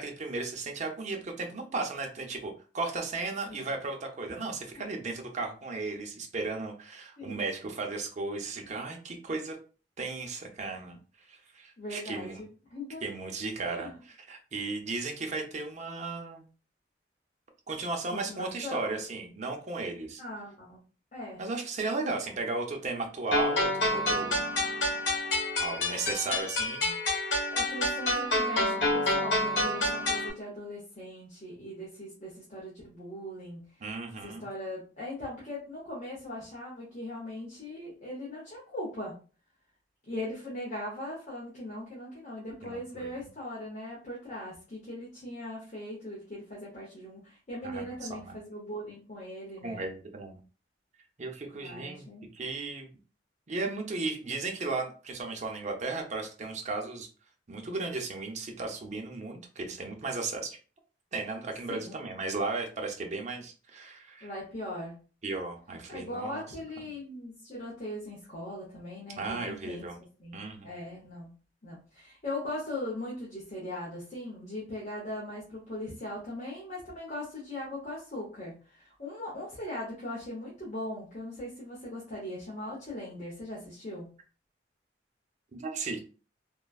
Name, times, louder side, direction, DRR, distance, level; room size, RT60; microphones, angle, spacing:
voice 1, 0.0-9.6 10.0-11.0 11.3-12.5 13.0-16.5 17.7-20.2 21.4-24.4 25.6-27.0 33.8-34.5 42.6-43.1 47.6-48.4 49.6-50.4 51.2-52.0 52.3-52.9 53.5-57.1 57.5-60.6 61.1-64.3 65.2-66.4 69.2-70.0 70.3-70.7 85.5-86.0, right 3 dB, 40° right, 2 dB, 0.6 m, -35 dB
voice 2, 11.8-12.3 12.7-13.0 13.7-14.0 18.1-18.9 20.2-20.8 21.1-21.4 27.5-33.6 34.2-39.2 40.1-49.8 51.5-52.2 54.2-54.3 61.7-61.9 64.2-64.9 65.9-69.9 70.2-71.3 71.6-84.1, left 1 dB, 40° left, -6 dB, 0.9 m, -39 dB
sound 1, 23.3-30.3, left 1 dB, 80° left, 1.3 m, -28 dB
3.1 x 2.1 x 2.3 m, 0.37 s
head